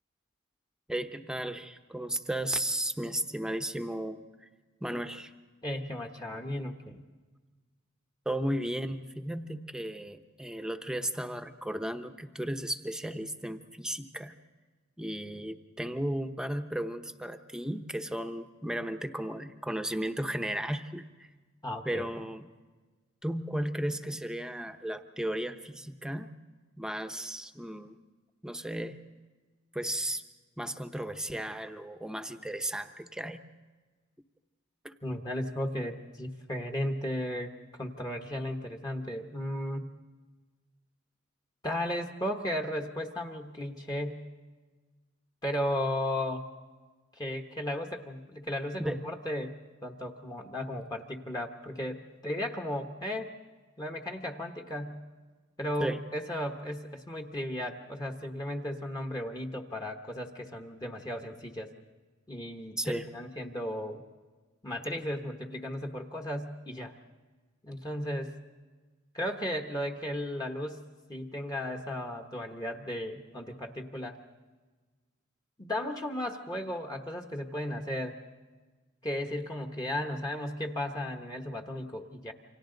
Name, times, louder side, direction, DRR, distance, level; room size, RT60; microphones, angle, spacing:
voice 1, 0.9-4.2 4.8-5.3 8.3-14.3 15.0-21.3 21.8-22.5 23.2-26.3 26.8-28.0 28.4-29.0 29.7-30.2 30.6-33.4 34.8-34.9 48.8-49.0 55.8-56.0 62.8-63.1, right 1 dB, 5° right, 7 dB, 0.9 m, -34 dB
voice 2, 5.6-7.0 21.6-22.1 35.0-37.5 37.8-39.9 41.6-44.2 45.4-46.5 47.1-49.5 49.8-53.3 53.8-55.0 55.6-61.7 62.3-64.0 64.6-66.9 67.6-68.3 69.1-70.8 71.1-74.2 75.6-78.2 79.0-82.3, left 1 dB, 20° left, 3 dB, 1.1 m, -35 dB
28.5 x 25.5 x 3.9 m, 1.3 s
head